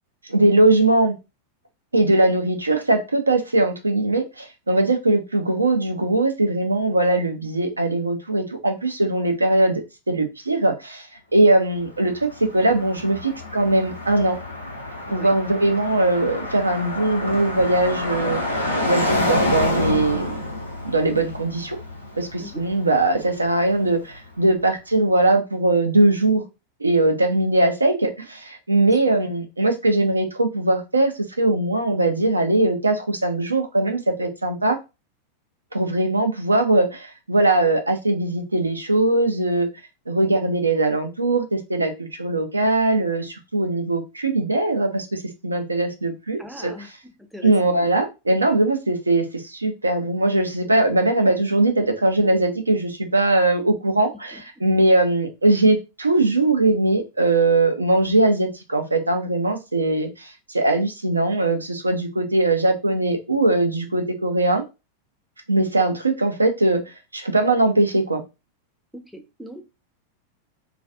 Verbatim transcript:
des logements et de la nourriture, ça peut passer entre guillemets, mais on va dire que le plus gros du gros, c'est vraiment, voilà, le billet aller-retour et tout. En plus, selon les périodes, c'était le pire et hem, le truc, c'est que là, bon, je me fixe quand même un an. Oui. Pouvoir vraiment, heu, faire un bon, bon voyage, heu, on va dire dans les dans les bonnes conditions. Parce que Mmh. sinon, bah, ça sert à rien de de partir, voilà, pour, heu, deux jours et heu, terminer à sec. Bien Mais sûr. hem, moi, ce que j'aimerais trop pouvoir faire, ce serait au moins, on va dire, aller, heu, quatre ou cinq jours quand même, ça peut être sympa pour vraiment pouvoir, heu, voilà, heu, assez visiter les choses, heu, regarder les alentours, tester la culture locale, heu, surtout au niveau culinaire, parce que c'est ce qui m'intéresse le plus. Ah! Intéressant. Voilà et non, vraiment, c'est c'est c'est super bon. Moi, je sais pas, ma mère, elle m'a toujours dit: «Tu as peut-être un gène asiatique» et je suis pas, heu, au courant, mais hem, j'ai toujours aimé, heu, manger asiatique, en fait, hein. Vraiment, c'est c'est hallucinant, heu, que ce soit du côté, heu, japonais ou, heu, du côté coréen. Mais c'est un truc, en fait, heu, je peux pas m'en empêcher, quoi. OK. Non.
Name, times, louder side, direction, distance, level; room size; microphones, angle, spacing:
voice 1, 0.3-1.1 1.9-14.4 15.1-20.4 20.8-21.8 22.2-26.4 26.8-34.8 35.7-39.7 40.1-46.9 47.4-64.6 65.5-66.8 67.1-68.2, right 2 dB, 80° right, 0.5 m, -20 dB
Car passing by, 11.8-23.9, left 1 dB, 90° left, 0.7 m, -28 dB
voice 2, 28.7-29.0 46.4-46.9 47.3-47.5 54.3-54.4 68.9-69.6, equal, ahead, 0.5 m, -39 dB
2.4 x 2.3 x 2.5 m
figure-of-eight pair, 90°, 0 cm